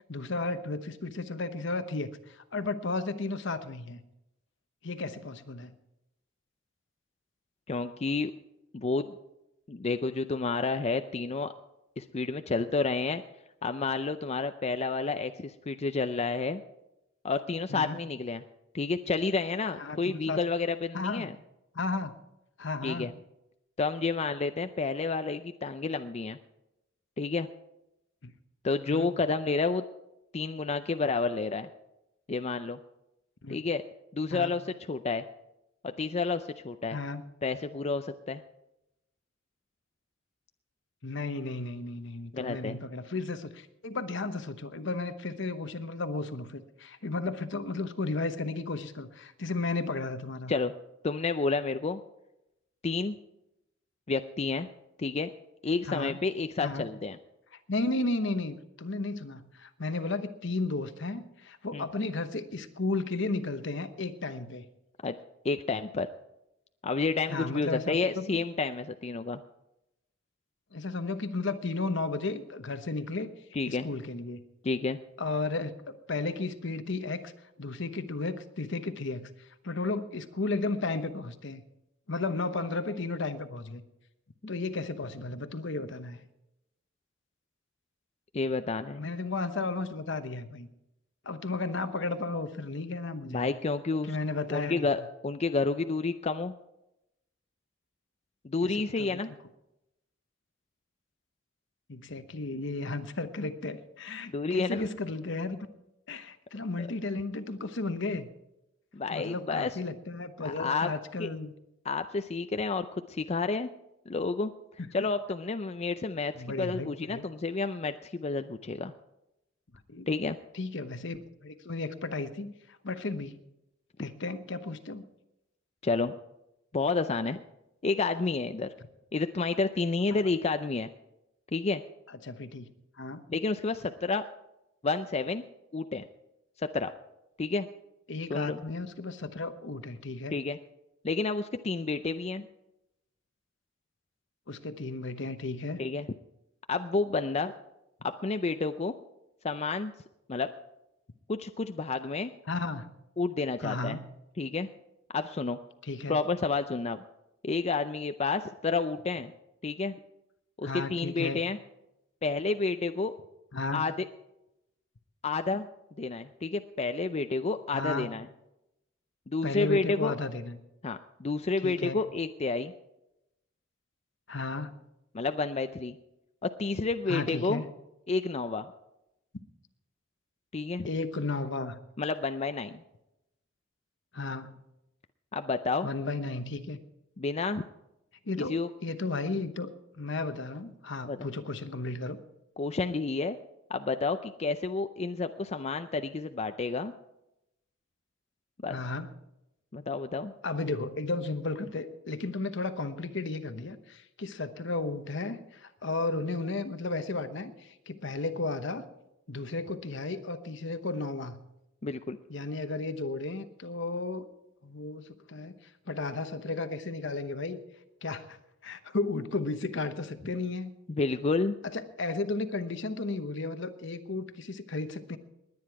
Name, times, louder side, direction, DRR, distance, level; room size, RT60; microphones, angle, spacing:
voice 1, 0.1-4.0 4.8-5.8 17.7-18.0 19.8-20.4 20.9-21.3 21.7-22.1 22.6-23.1 28.2-28.3 28.9-29.1 33.4-33.6 34.3-34.5 36.9-37.2 41.0-50.6 55.9-56.2 56.6-56.9 57.7-64.6 67.3-68.4 70.7-73.3 73.6-74.4 75.2-75.7 76.1-77.3 77.6-79.3 79.6-81.6 82.1-83.8 84.5-86.2 89.0-90.7 91.2-93.5 94.0-94.9 99.0-99.2 101.9-105.6 106.1-108.3 109.1-111.5 114.8-114.9 116.3-117.3 119.9-120.1 120.5-122.5 122.8-123.4 124.0-125.0 130.1-130.2 132.2-132.7 133.0-133.2 138.1-140.3 144.5-145.8 152.5-152.9 153.6-154.1 155.8-156.2 160.6-161.4 163.5-163.8 167.7-168.1 169.4-170.6 171.6-172.0 174.3-174.7 177.1-177.7 180.8-181.8 184.1-184.6 185.8-186.8 188.3-188.5 188.8-189.7 190.0-192.2 198.7-199.1 200.4-208.8 209.3-211.4 212.3-214.2 214.6-215.6 215.9-217.6 218.0-218.4 218.6-220.7 221.6-225.2, left 3 dB, 65° left, 10 dB, 1.0 m, -34 dB
voice 2, 7.7-8.3 8.7-9.1 9.7-11.5 12.0-13.2 13.6-16.6 17.2-18.4 18.7-21.3 22.8-23.1 23.8-26.4 27.2-27.5 28.6-29.8 30.3-31.7 32.3-32.8 33.5-33.8 34.1-34.6 34.9-35.2 35.8-37.0 37.4-38.4 42.3-42.8 50.5-50.7 51.0-52.0 52.8-53.2 54.1-54.7 55.0-55.3 55.6-57.2 61.7-61.9 65.0-65.1 65.4-66.1 66.8-69.4 73.5-73.9 74.6-75.0 84.4-84.5 88.3-89.1 93.2-94.2 94.5-96.5 98.4-99.3 104.3-104.8 106.8-106.9 108.9-109.7 110.4-110.9 111.2-111.3 111.9-113.7 114.1-114.5 114.9-116.3 116.6-118.9 120.1-120.4 125.8-126.1 126.7-127.4 127.8-128.7 129.1-130.9 131.5-131.8 133.3-134.2 134.8-135.4 135.7-136.0 136.7-136.9 137.4-137.7 138.3-138.6 140.3-140.6 141.0-142.5 145.8-146.1 146.7-147.5 148.2-148.9 149.4-149.9 150.3-150.5 151.3-152.3 153.2-154.0 154.4-154.7 155.1-155.6 156.1-157.0 157.4-159.3 159.6-160.0 160.6-161.6 162.2-163.1 163.7-164.1 165.2-165.7 166.0-168.3 169.3-170.1 170.8-172.7 175.1-176.0 176.4-177.6 178.1-178.7 180.5-180.9 182.0-182.8 185.3-185.9 187.2-187.6 188.5-188.7 191.1-191.3 192.6-193.4 193.7-196.9 198.6-198.8 199.7-200.3 211.8-212.2 220.9-221.6, left 4 dB, 35° left, 9 dB, 0.5 m, -30 dB
20.0 x 9.6 x 4.7 m, 0.88 s
head